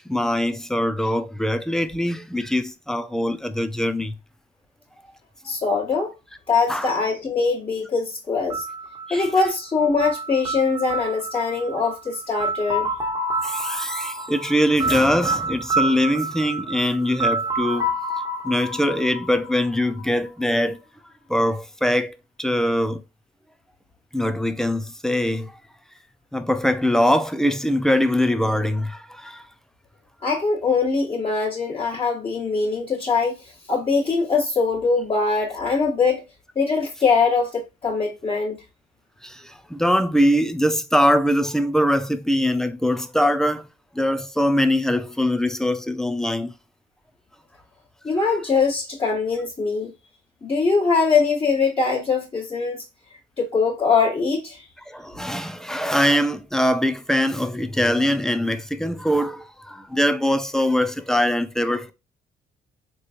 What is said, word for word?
my sourdough bread lately, which is a whole other journey. Sourdough? That's the ultimate baker's quest. It requires so much patience and understanding of the starter. It really does. It's a living thing and you have to nurture it, but when you get that perfect, uh, what we can say, a perfect loaf, it's incredibly rewarding. I can only imagine. I have been meaning to try a baking a sourdough, but I'm a bit little scared of the commitment. Don't be, just start with a simple recipe and a good starter. There are so many helpful resources online. You might just convince me. Do you have any favorite types of cuisines to cook or eat? I am a big fan of Italian and Mexican food. They're both so versatile and flavorful.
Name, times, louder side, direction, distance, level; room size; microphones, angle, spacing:
voice 1, 0.0-4.2 6.7-6.9 9.1-9.3 13.4-17.9 18.4-20.8 21.3-23.0 24.1-25.6 26.3-29.4 39.2-43.7 43.9-46.5 54.9-61.9, equal, ahead, 0.5 m, -22 dB
voice 2, 5.4-6.1 6.5-8.6 9.1-12.9 30.2-36.2 36.5-38.6 48.0-49.9 50.4-52.8 53.4-54.7, left 4 dB, 25° left, 1.6 m, -22 dB
Stratus Plucks, 8.5-20.3, right 1 dB, 15° right, 1.3 m, -28 dB
3.9 x 3.1 x 2.5 m
cardioid pair, 90°, 20 cm